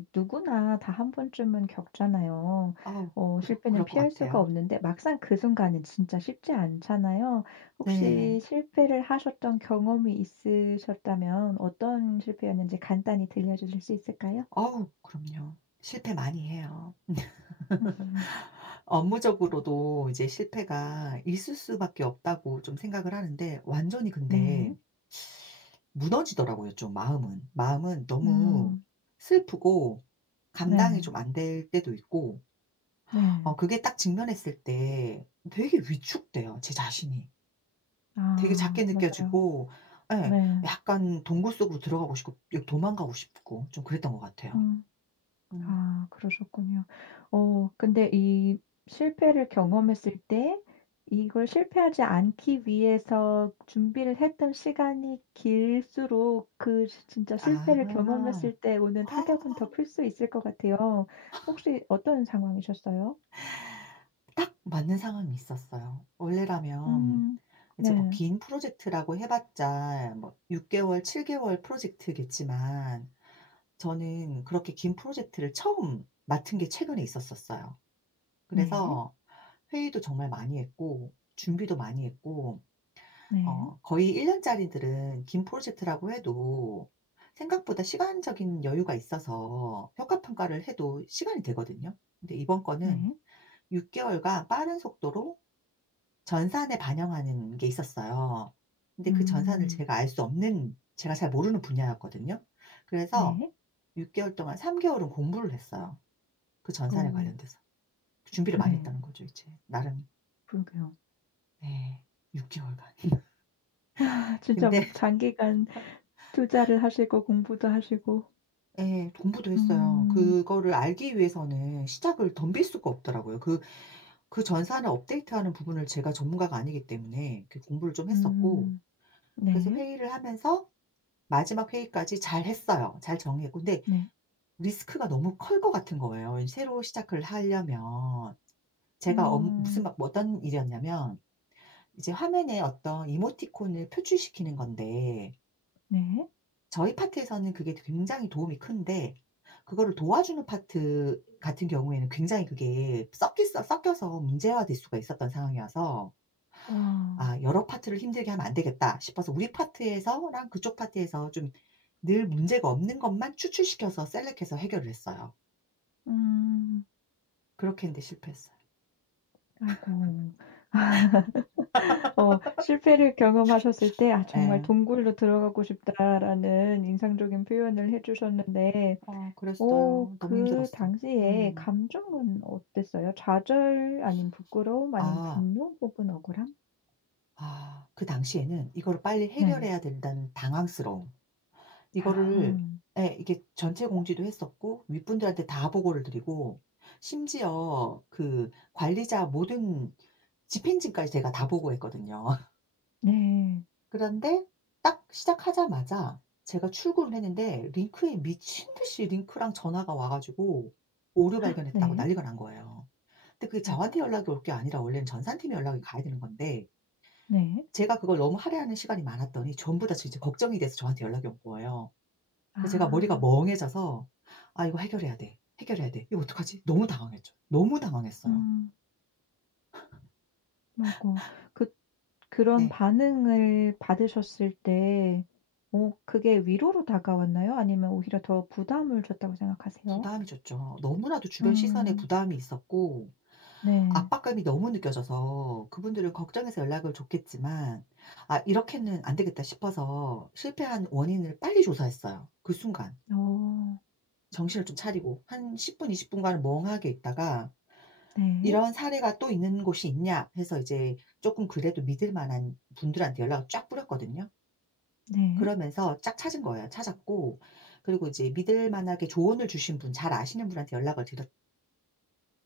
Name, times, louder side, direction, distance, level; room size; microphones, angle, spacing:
voice 1, 0.0-14.4 17.8-18.2 24.3-24.7 28.2-28.8 30.7-31.1 33.1-33.5 38.2-39.4 40.2-40.7 44.5-44.8 45.6-48.6 48.9-50.6 51.1-63.1 66.9-67.4 67.8-68.2 78.5-79.0 83.3-83.7 92.8-93.1 99.0-99.8 103.1-103.5 106.9-107.3 108.6-108.9 110.5-110.9 114.0-116.0 116.3-118.2 119.5-120.3 128.1-128.8 129.4-129.8 133.9-134.1 139.1-139.9 145.9-146.2 156.7-157.3 166.1-166.8 169.6-171.2 171.8-172.4 172.7-179.3 179.6-186.5 189.4-189.7 192.0-192.8 203.0-203.6 211.4-212.1 213.7-213.8 217.3-217.6 222.6-223.2 228.3-228.7 230.8-231.7 232.3-235.2 235.7-240.1 241.4-242.1 243.6-244.1 253.1-253.8 258.2-258.6 265.1-265.5, left 9 dB, 80° left, 0.5 m, -27 dB
voice 2, 3.4-4.5 7.8-8.4 14.6-15.6 15.8-17.4 17.7-24.7 25.1-25.7 25.9-28.7 29.2-30.0 30.5-32.4 33.1-35.2 35.5-37.2 38.4-40.3 40.6-42.2 42.5-44.6 45.5-45.8 57.4-58.5 59.1-59.6 61.3-61.5 63.3-64.0 64.4-67.2 68.1-73.5 73.8-77.7 78.5-81.1 81.4-82.6 83.0-86.8 87.4-92.0 92.2-93.0 93.7-95.3 96.3-98.5 99.0-103.4 104.0-106.0 106.7-107.5 108.3-110.0 111.6-112.0 112.3-113.2 114.0-114.9 116.2-116.7 118.8-128.7 129.5-130.6 131.3-133.8 134.6-138.3 139.0-141.2 141.6-145.3 146.7-149.1 149.5-156.1 156.5-161.5 162.0-165.3 167.6-168.4 169.7-169.9 170.9-171.1 173.8-173.9 174.3-174.7 179.1-180.9 181.2-181.7 185.0-185.4 187.4-191.1 191.6-192.6 193.0-196.5 196.8-199.9 200.5-202.4 203.9-204.4 204.8-206.2 206.5-210.7 211.2-212.8 213.2-216.6 217.7-221.9 222.6-225.3 225.6-227.2 227.5-228.4 229.7-229.9 230.8-231.3 232.6-232.7 239.9-252.9 254.3-257.5 257.8-258.0 258.4-260.9 261.2-264.3 265.4-271.3, right 2 dB, 10° left, 1.0 m, -31 dB
2.4 x 2.4 x 2.9 m
wide cardioid pair, 60°, 41 cm